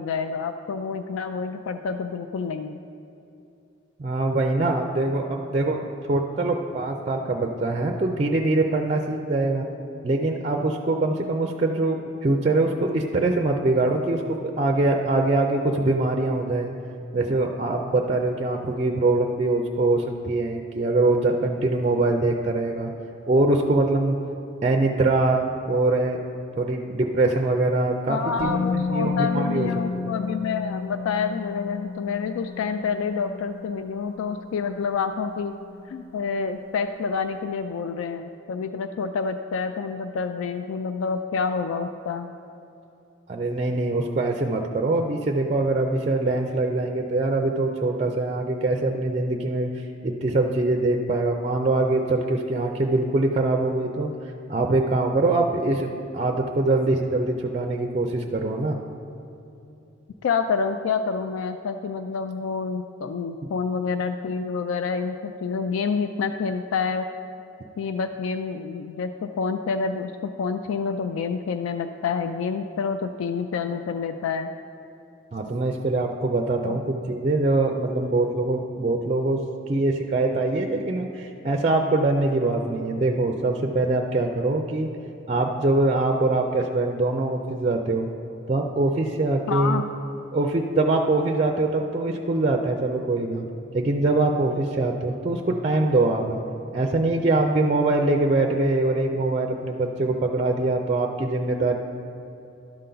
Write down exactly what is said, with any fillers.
जाएगा। अब तो वो इतना वो है कि पढ़ता तो बिल्कुल नहीं है। हाँ वही ना, अब देखो अब देखो, छोट चलो पाँच साल का बच्चा है तो धीरे धीरे पढ़ना सीख जाएगा। लेकिन आप उसको कम से कम उसका जो फ्यूचर है उसको इस तरह से मत बिगाड़ो कि उसको आगे आगे आगे कुछ बीमारियां हो जाए। जैसे आप बता रहे हो कि आंखों की प्रॉब्लम भी उसको हो सकती है, कि अगर वो कंटिन्यू मोबाइल देखता रहेगा, और उसको मतलब अनिद्रा और है, थोड़ी डिप्रेशन वगैरह काफी हाँ, चीजों वो से ये वो सोता भी बीमारी नहीं हो है सकती उसको। है। अभी मैं बताया था मैंने मैंने- तो मैं भी कुछ टाइम पहले ही डॉक्टर से मिली हूँ, तो उसकी मतलब आंखों की स्पेक्स लगाने के लिए बोल रहे हैं। अभी इतना छोटा बच्चा है तो हम तो डर रहे हैं कि मतलब अब क्या होगा उसका। अरे नहीं नहीं, उसको ऐसे मत करो। अभी से देखो, अगर अभी से लेंस लग जाएंगे तो यार अभी तो छोटा सा है, आगे कैसे अपनी जिंदगी में इतनी सब चीजें देख पाएगा। मान लो आगे चल के उसकी आंखें बिल्कुल ही खराब हो गई तो आप एक काम करो, आप इस आदत को जल्दी से जल्दी छुटाने की कोशिश करो ना। क्या करूँ क्या करूँ मैं ऐसा कि मतलब वो फोन वगैरह टीवी वगैरह इन सब चीजों, गेम भी इतना खेलता है कि बस गेम, जैसे फोन से अगर उसको फोन छीन लो तो गेम खेलने लगता है, गेम करो तो टीवी चालू कर लेता है। हाँ तो मैं इसके लिए आपको बताता हूँ कुछ चीजें जो मतलब बहुत लोगों बहुत लोगों की ये शिकायत आई है, लेकिन ऐसा आपको डरने की बात नहीं है। देखो सबसे पहले आप क्या करो कि आप जब आप और आपके हस्बैंड दोनों ऑफिस जाते हो तो आप ऑफिस से आके, हाँ। ऑफिस जब आप ऑफिस जाते हो तब तो स्कूल जाता है, चलो कोई ना, लेकिन जब आप ऑफिस से आते हो तो उसको टाइम दो आप। ऐसा नहीं कि आप भी मोबाइल लेके बैठ गए और एक मोबाइल अपने बच्चे को पकड़ा दिया तो आपकी जिम्मेदारी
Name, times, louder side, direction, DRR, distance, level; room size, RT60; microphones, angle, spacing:
voice 1, 0.0-2.8 28.1-35.5 35.9-42.3 60.2-67.1 67.8-74.5 76.6-76.8 89.5-89.8, left 5 dB, 80° left, 8 dB, 0.3 m, -28 dB
voice 2, 4.0-5.8 6.1-9.7 10.0-12.0 12.2-16.7 17.1-22.9 23.3-24.2 24.6-26.2 26.6-29.7 30.0-30.1 43.3-54.1 54.5-58.8 75.3-76.8 77.1-79.4 79.7-84.9 85.3-88.1 88.5-89.8 90.3-93.4 93.7-96.4 96.7-101.8, right 2 dB, 30° right, 3 dB, 0.4 m, -23 dB
Musical instrument, 28.4-36.3 36.6-36.7, left 5 dB, 50° left, 0.8 m, -32 dB
11.5 x 5.5 x 3.8 m, 2.8 s
head